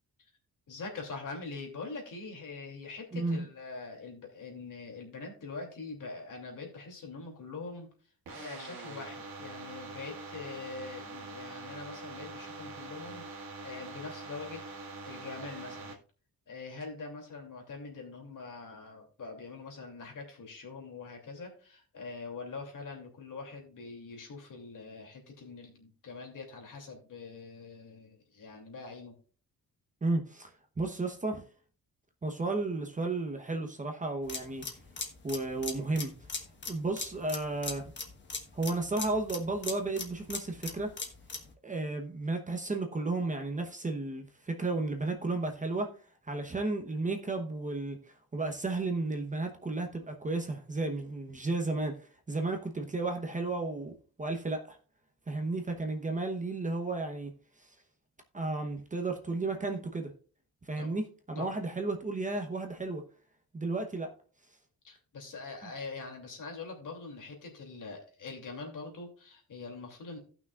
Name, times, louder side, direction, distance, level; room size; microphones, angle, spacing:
voice 1, 0.7-7.9 8.3-14.6 15.0-16.0 16.5-29.1 60.8-60.9 61.4-61.5 64.8-70.2, left 4 dB, 60° left, 2.7 m, -44 dB
voice 2, 3.1-3.5 30.0-31.4 32.2-34.7 35.2-36.1 36.7-37.9 38.5-40.9 41.6-45.9 46.2-54.8 55.3-57.8 58.3-60.1 60.6-63.0 63.5-64.1, right 2 dB, 20° right, 1.0 m, -33 dB
sound 1, 8.3-15.9, right 3 dB, 65° right, 2.0 m, -44 dB
sound 2, 34.3-41.5, left 4 dB, 30° left, 1.3 m, -40 dB
17.0 x 6.0 x 2.4 m
wide cardioid pair, 140°, 36 cm